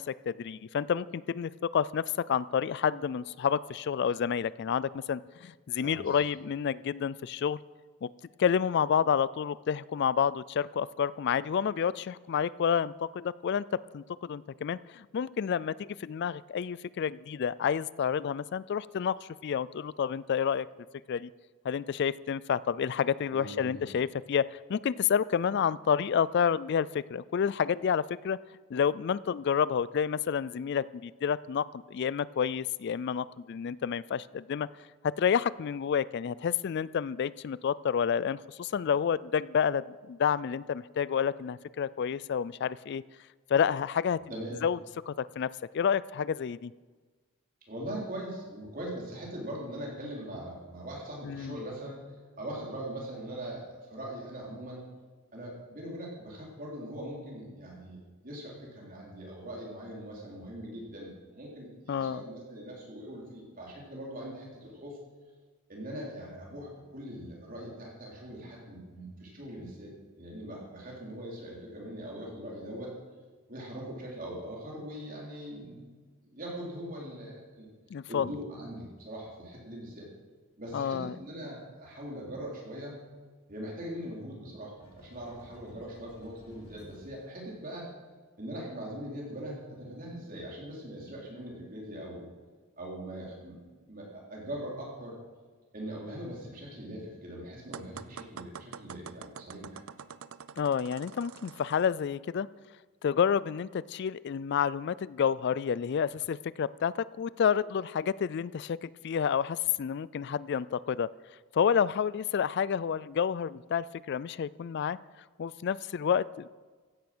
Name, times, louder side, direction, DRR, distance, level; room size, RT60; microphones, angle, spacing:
voice 1, 0.0-2.0 2.3-7.6 8.0-8.1 8.4-13.6 13.9-20.7 21.1-21.3 21.6-28.4 28.7-34.7 35.0-43.0 43.5-44.2 44.6-44.8 45.1-46.7 51.2-51.6 61.9-62.2 77.9-78.3 80.7-81.2 100.6-102.5 103.0-111.1 111.5-115.0 115.4-116.5, left 7 dB, 50° left, 19 dB, 0.3 m, -29 dB
voice 2, 5.8-6.2 23.3-23.9 44.3-44.6 47.7-54.8 55.3-65.0 65.7-72.9 73.5-75.9 76.2-77.7 78.1-80.1 80.6-83.0 83.5-87.9 88.4-92.3 92.8-93.6 93.9-95.2 95.7-99.8, right 1 dB, 40° right, -3 dB, 4.0 m, -41 dB
sound 1, 84.8-87.5, equal, 80° left, 4.8 m, -56 dB
sound 2, 97.7-101.9, right 7 dB, 70° right, 0.5 m, -46 dB
15.5 x 10.5 x 6.2 m, 1.4 s
head